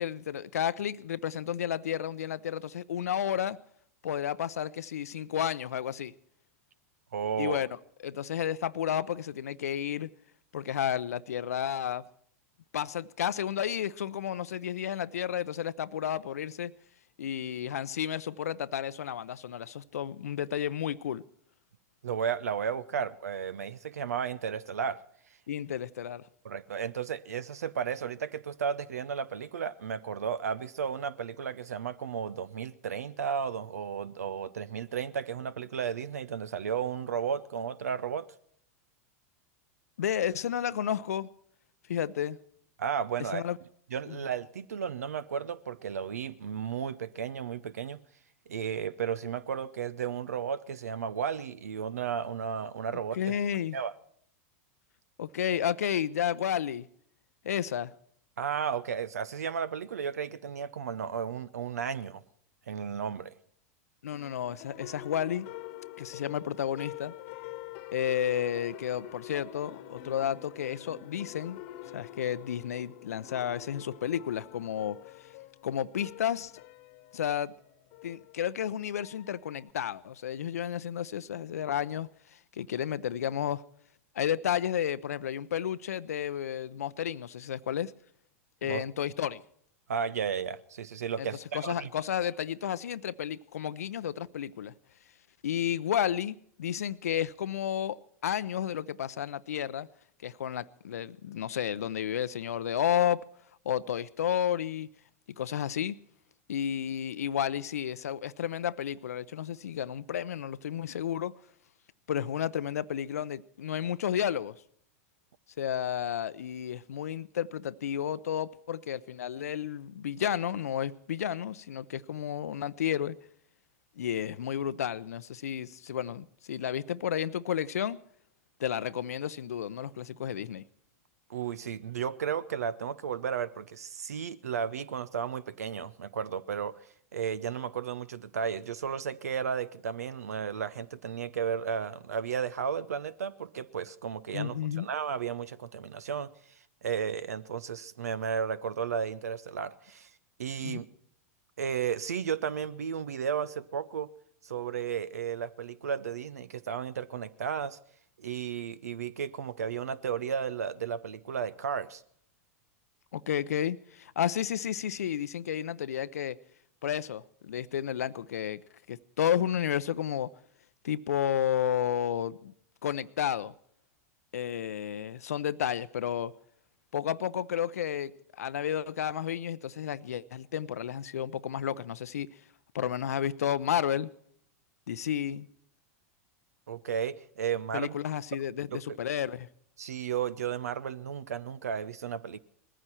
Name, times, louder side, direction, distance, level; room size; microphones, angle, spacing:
voice 1, 0.0-3.6 4.0-6.1 7.4-7.7 8.0-10.1 10.5-12.0 12.7-16.7 17.2-21.2 25.5-26.2 40.0-41.3 41.9-42.4 43.3-43.6 44.1-44.2 53.1-53.8 55.2-56.9 57.4-57.9 64.0-65.5 66.0-67.1 67.9-71.6 71.9-75.0 75.6-76.5 77.1-77.5 78.0-82.1 82.6-83.6 84.2-87.9 88.6-89.4 91.2-91.3 91.5-94.7 95.4-99.9 100.2-103.2 103.7-104.9 105.4-106.0 106.5-111.4 112.1-114.5 115.6-123.2 124.0-128.0 128.6-130.6 144.3-144.9 150.6-150.8 163.1-166.4 166.8-168.6 168.9-170.3 170.8-172.5 172.8-173.5 174.3-176.3 176.9-182.3 182.7-184.1 184.9-185.5 187.7-189.5, left 9 dB, 80° left, 0.5 m, -31 dB
voice 2, 7.1-7.6 22.0-25.0 26.4-38.3 42.8-43.4 43.9-48.0 48.5-53.2 53.7-53.9 58.4-62.2 62.7-63.3 88.6-88.8 89.9-91.9 131.3-136.7 137.1-146.3 146.8-150.1 150.4-150.9 151.6-154.1 154.4-157.8 158.2-162.0 186.7-187.9 188.7-188.8 189.8-192.4, right 7 dB, 80° right, 0.6 m, -33 dB
sound 1, 64.1-79.7, left 14 dB, 55° left, 1.2 m, -47 dB
20.0 x 15.0 x 4.4 m
hypercardioid pair, 95°, 8 cm